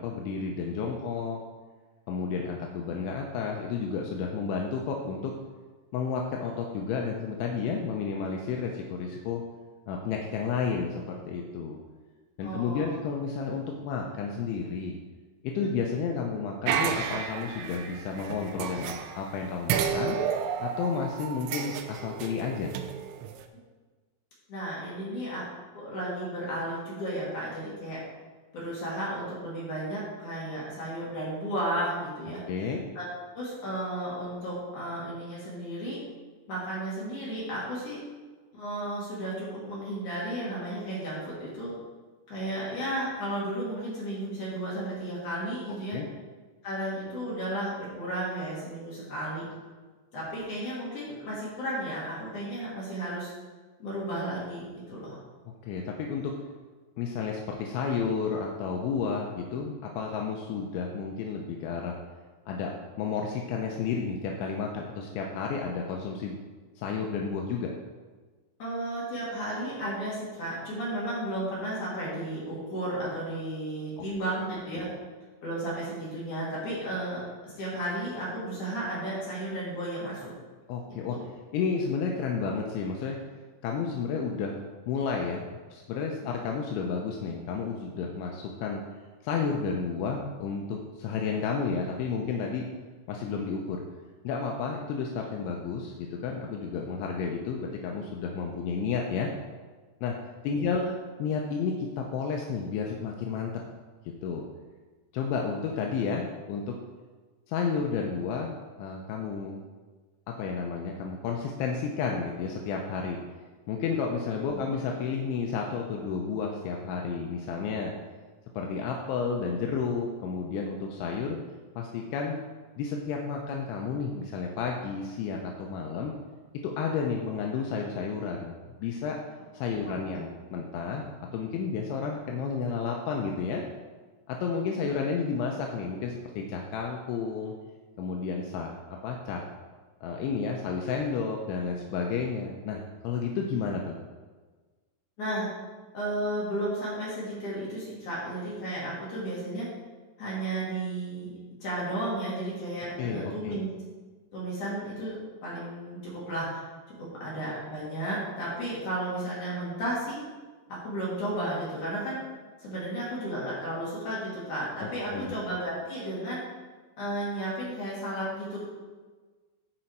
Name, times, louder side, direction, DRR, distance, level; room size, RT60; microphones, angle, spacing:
voice 1, 0.0-1.4 2.1-5.3 5.9-9.4 9.9-11.8 12.4-15.0 15.4-20.2 20.6-22.7 32.5-32.8 45.9-46.1 55.6-56.3 57.0-61.9 62.5-62.7 63.0-66.4 66.8-67.7 80.7-81.2 81.5-83.2 83.6-84.6 84.9-88.8 89.2-92.7 93.1-93.8 94.2-99.3 100.0-100.2 100.4-100.9 101.2-103.5 104.2-104.5 105.1-106.7 107.5-109.6 110.3-113.2 113.7-117.9 118.5-121.4 121.8-122.4 122.8-126.1 126.6-128.5 128.8-129.2 129.5-133.6 134.3-137.5 138.0-138.7 139.0-139.4 140.0-143.9 153.0-153.6 164.8-165.3, left 5 dB, 85° left, 0 dB, 2.8 m, -31 dB
voice 2, 12.4-13.0 24.5-25.4 25.7-28.0 28.5-32.4 32.9-33.0 33.3-36.0 36.5-38.0 38.5-41.7 42.3-46.0 46.6-49.4 50.1-53.3 53.8-55.2 68.6-74.9 75.4-80.2 81.1-81.2 86.2-86.4 100.5-100.9 114.5-114.6 129.8-130.0 145.2-145.5 145.9-149.7 150.2-151.3 151.6-153.7 154.3-155.1 155.4-156.6 156.9-160.2 160.8-162.2 162.6-166.4 167.0-168.6, right 1 dB, 45° left, -7 dB, 3.1 m, -33 dB
sound 1, 16.7-19.3 19.7-23.4, right 7 dB, 90° right, 2.7 m, -31 dB
12.0 x 5.4 x 4.5 m, 1.4 s
omnidirectional pair, 5.9 m